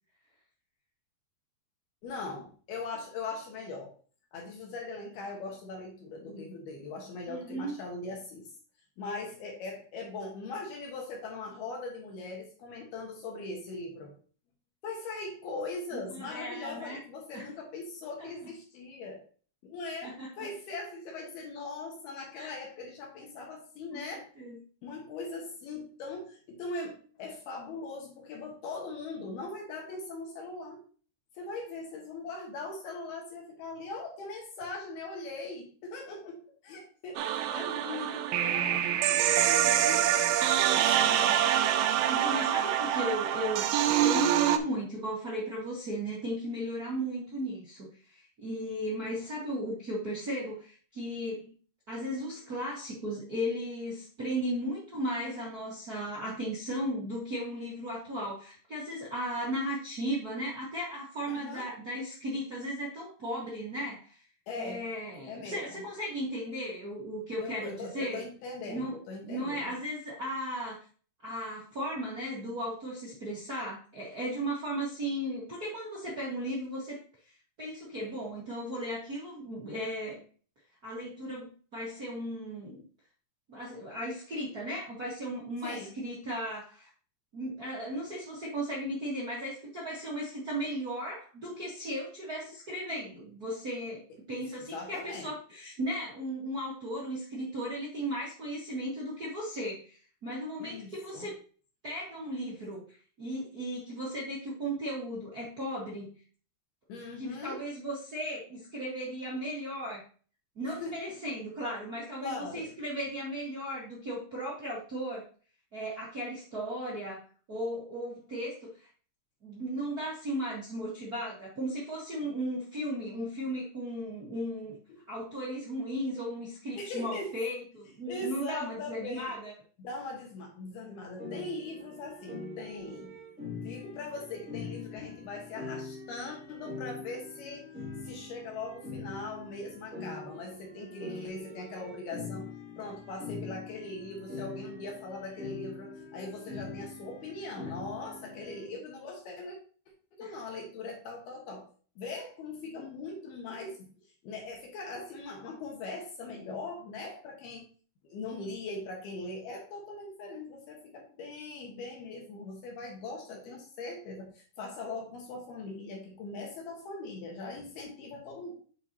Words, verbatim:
Não, eu acho, eu acho melhor. A de José de Alencar, eu gosto da leitura do livro dele. Eu acho melhor do que Uhum. Machado de Assis. Mas é, é, é bom. Imagine você estar numa roda de mulheres comentando sobre esse livro. Vai sair coisas É, maravilhosas ali que né? você nunca pensou que existia. Não é? Vai ser assim, você vai dizer, nossa, naquela época ele já pensava assim, né? Uma coisa assim. Então, então é, é fabuloso, porque todo mundo não vai dar atenção no celular. Você vai ver, vocês vão guardar o celular, você vai ficar ali, ó, tem mensagem, né? Olhei. Eu, eu concordo muito, igual eu falei para você, né? Tem que melhorar muito nisso. E, mas sabe o, o que eu percebo? Que às vezes os clássicos eles prendem muito mais a nossa atenção do que um livro atual. Porque às vezes a narrativa, né? Até a forma da, Aham. da escrita, às vezes é tão pobre, né? É, é Você mesmo. consegue entender o, o que eu Eu, quero eu tô, eu tô dizer? entendendo, Não, eu tô não é? Às entendendo. vezes a, a forma, né, do autor se expressar é, é de uma forma assim. Porque quando você pega um livro, você pensa o quê? Bom, então eu vou ler aquilo, é, a leitura vai ser um. A, a escrita, né? Vai ser um- uma Sim, escrita. hum, ah, Não sei se você consegue me entender, mas a escrita vai ser uma escrita melhor do que se eu tivesse escrevendo. Você pensa assim, porque a pessoa, exatamente. né, um, um autor, um escritor, ele tem mais conhecimento do que você. Mas no momento que você Isso. pega um livro e, e que você vê que o conteúdo é pobre, que Uhum. talvez você escreveria melhor, não desmerecendo, claro, mas talvez você Claro. escreveria melhor do que o próprio autor, é, aquela história ou, ou texto, não dá assim uma desmotivada, como se fosse um, um filme, um filme com um, autores ruins ou um script mal feito, n- não dá uma Exatamente. desanimada? Dá uma desma- desanimada. Tem livros assim, tem. Digo para você que tem livro que a gente vai se arrastando para ver se se chega logo o final, mesmo acaba. Mas você tem que ler, você tem aquela obrigação. Pronto, passei por aquele livro. Se alguém um dia falar daquele livro, aí você já tem a sua opinião. Nossa, aquele livro não gostei muito, não. A leitura é tal, tal, tal. Vê como fica muito mais, né? É, fica assim uma, uma conversa melhor, né? Para quem não lia e para quem lê, é totalmente diferente. Você fica bem, bem mesmo. Você vai gostar, eu tenho certeza. Faça logo com a sua família, que começa da família, já incentiva todo mundo.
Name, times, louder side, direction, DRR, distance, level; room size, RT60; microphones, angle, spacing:
voice 1, 2.0-3.9 4.3-8.5 9.0-14.1 14.8-19.2 19.6-24.3 24.8-30.8 31.3-36.4 36.6-41.2 61.3-61.7 64.5-64.8 65.3-65.8 67.4-69.7 85.6-85.9 94.7-95.3 100.6-101.3 106.9-107.6 110.6-111.1 112.2-112.7 126.7-127.3 128.1-129.4 129.8-133.1 133.6-137.7 138.0-142.5 142.8-149.6 150.1-151.6 152.0-153.9 154.2-157.7 158.0-168.5, left 3 dB, 75° left, 0 dB, 3.3 m, -40 dB
voice 2, 7.3-7.8 15.9-17.0 17.3-17.5 18.2-18.3 20.0-20.3 22.3-22.5 23.9-24.0 24.4-24.6 39.6-40.0 41.0-41.4 42.1-51.5 51.9-64.2 64.5-68.2 68.6-69.0 69.2-70.8 71.2-77.0 77.6-80.2 80.8-82.8 83.5-86.9 87.3-101.3 101.8-106.1 107.2-110.0 110.5-115.2 115.7-117.2 117.5-118.9 119.4-124.8 125.1-129.5 147.6-147.7 150.2-150.3, equal, 45° right, -6 dB, 1.2 m, -36 dB
sound 1, 37.2-44.6, right 11 dB, 80° right, 2.3 m, -26 dB
sound 2, 131.2-148.6, left 4 dB, 5° right, 3.3 m, -43 dB
8.3 x 5.5 x 2.9 m, 0.41 s
omnidirectional pair, 4.7 m